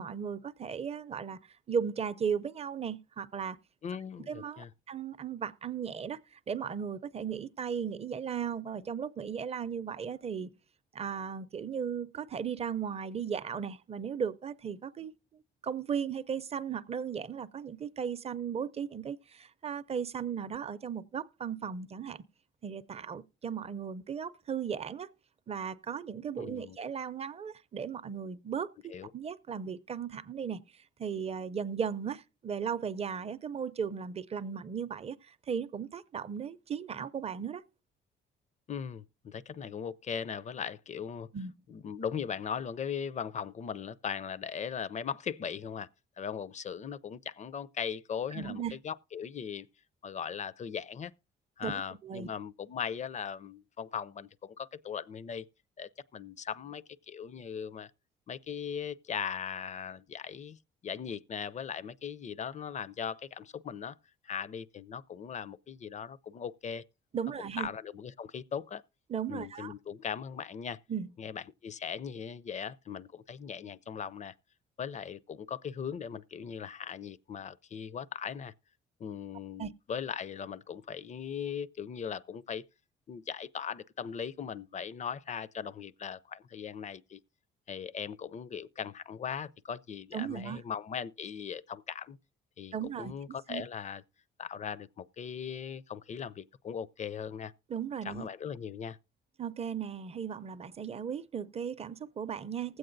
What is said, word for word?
mọi người có thể á, gọi là, dùng trà chiều với nhau nè, hoặc là có những Ừm, cái được món nha. ăn ăn vặt, ăn nhẹ đó, để mọi người có thể nghỉ tay, nghỉ giải lao. Và trong lúc nghỉ giải lao như vậy á thì, à, kiểu như, có thể đi ra ngoài đi dạo nè, và nếu được á thì có cái công viên hay cây xanh, hoặc đơn giản là có những cái cây xanh, bố trí những cái, a, cây xanh nào đó ở trong một góc văn phòng chẳng hạn, thì để tạo cho mọi người một cái góc thư giãn á, và có những cái buổi nghỉ Ừm. giải lao ngắn á, để mọi người bớt cái Hiểu. cảm giác làm việc căng thẳng đi nè. Thì, à, dần dần á, về lâu về dài á, cái môi trường làm việc lành mạnh như vậy á, thì nó cũng tác động đến trí não của bạn nữa đó. Ừm, mình thấy cách này cũng ô kê nè, với lại, kiểu, Ừm. ừm, đúng như bạn nói luôn, cái văn phòng của mình nó toàn là để là máy móc thiết bị không à, tại trong một xưởng nó cũng chẳng có cây cối hay là một cái góc, kiểu gì, mà, gọi là, thư giãn hết. Đúng À, nhưng rồi. mà cũng may á là văn phòng mình thì cũng có cái tủ lạnh mini, để chắc mình sắm mấy cái, kiểu như mà mấy cái trà giải giải nhiệt nè, với lại mấy cái gì đó nó làm cho cái cảm xúc mình nó hạ đi thì nó cũng là một cái gì đó nó cũng ô kê, Đúng nó rồi cũng ha. tạo ra được một cái không khí tốt á. Đúng rồi Ừm, thì mình đó. cũng cảm ơn bạn nha, Ừm. nghe bạn chia sẻ như vậy á thì mình cũng thấy nhẹ nhàng trong lòng nè, với lại cũng có cái hướng để mình, kiểu như là, hạ nhiệt mà khi quá tải nè. Ô Ừm, kê. với lại là mình cũng phải, kiểu như là, cũng phải, ừm, giải tỏa được cái tâm lý của mình, phải nói ra cho đồng nghiệp là khoảng thời gian này thì thì em cũng, kiểu, căng thẳng quá, thì có gì dạ Đúng rồi đó. mấy mong mấy anh chị thông cảm, thì Đúng rồi, cũng chính có xác. thể là tạo ra được một cái không khí làm việc nó cũng ô kê hơn nha. Đúng rồi Cảm ơn nè. bạn rất là nhiều nha. Ô kê nè, hy vọng là bạn sẽ giải quyết được cái cảm xúc của bạn nha. Chúc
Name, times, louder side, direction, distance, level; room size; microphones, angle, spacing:
voice 1, 0.0-1.4 1.7-3.6 4.3-6.2 6.5-10.5 10.9-22.2 22.6-25.1 25.5-28.7 29.1-30.6 31.0-37.6 41.3-41.5 48.3-48.7 51.6-52.3 67.1-67.7 69.1-69.7 70.9-71.1 79.6-79.7 90.1-90.6 92.7-93.1 93.5-93.6 97.7-98.3 99.4-102.8, right 7 dB, 30° right, 0.5 m, -36 dB
voice 2, 3.8-4.7 26.4-26.8 28.9-29.1 38.7-41.3 41.7-45.9 46.2-49.7 50.0-51.1 51.6-55.5 55.8-57.9 58.3-64.0 64.2-66.8 67.6-68.8 69.3-70.8 71.2-74.3 74.8-78.5 79.0-82.6 83.1-87.2 87.7-92.2 92.6-94.0 94.4-97.5 98.0-99.0, left 7 dB, 35° left, 0.4 m, -39 dB
19.5 x 7.8 x 2.6 m
cardioid pair, 90°, 20 cm